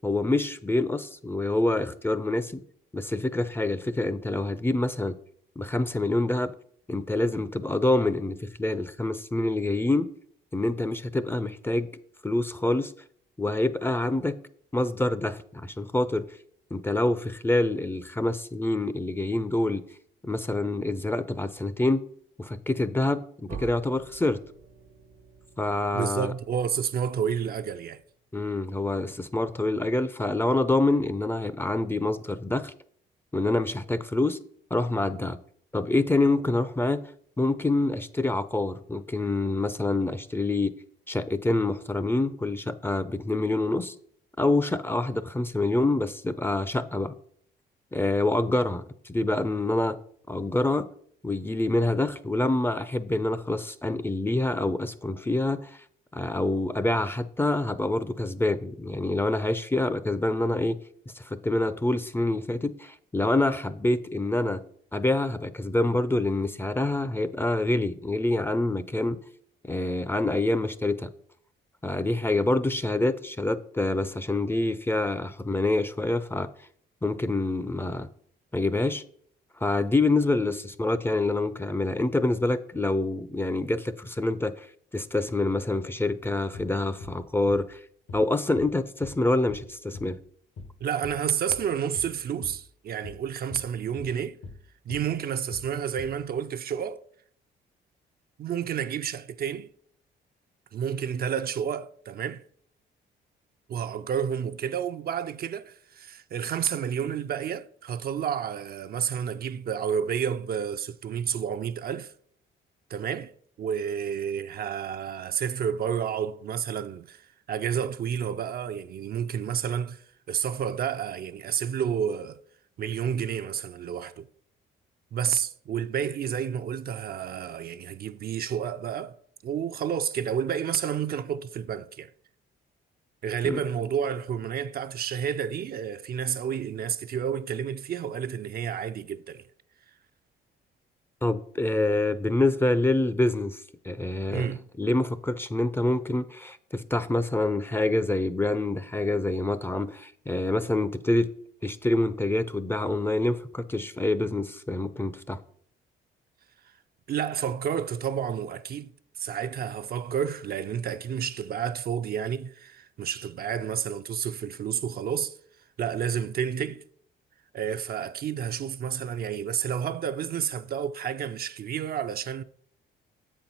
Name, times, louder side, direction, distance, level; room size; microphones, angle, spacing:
voice 1, 0.0-2.6 2.9-5.2 5.6-6.5 6.9-10.1 10.5-11.9 12.2-12.9 13.4-14.4 14.7-16.3 16.7-19.8 20.2-22.0 22.4-24.4 25.6-26.3 28.3-32.7 33.3-34.4 34.7-35.4 35.7-37.1 37.4-40.8 41.1-43.9 44.4-47.1 47.9-50.0 50.3-50.9 51.2-55.7 56.1-60.8 61.2-64.6 64.9-69.2 69.6-71.1 71.8-76.5 77.0-78.1 78.5-79.0 79.6-84.7 84.9-87.8 88.1-90.2 133.4-133.6 141.2-144.5 144.8-151.3 151.6-155.4, left 2 dB, 10° left, 0.4 m, -26 dB
sound 1, 23.5-28.3, right 7 dB, 85° right, 1.0 m, -48 dB
voice 2, 25.9-28.0 90.8-94.4 94.9-97.0 98.4-99.7 100.7-102.4 103.7-112.1 112.9-113.3 113.6-122.4 122.8-124.3 125.1-129.2 129.4-132.1 133.2-139.4 144.3-144.6 157.1-158.9 159.2-165.4 165.8-166.8 167.5-172.4, right 8 dB, 50° right, 0.4 m, -30 dB
sound 2, 86.5-86.7 87.0-87.2 87.5-87.7 88.1-88.3 88.5-88.7 89.0-89.2 89.5-89.7 89.9-90.1 90.6-90.8 91.0-91.2 91.5-91.7 91.9-92.2 92.4-92.6 93.0-93.2 93.5-93.7 94.0-94.2 94.4-94.6 94.9-95.1 95.5-95.7 96.0-96.2, left 3 dB, 75° left, 1.3 m, -42 dB
7.5 x 4.4 x 5.4 m
cardioid pair, 90°, 20 cm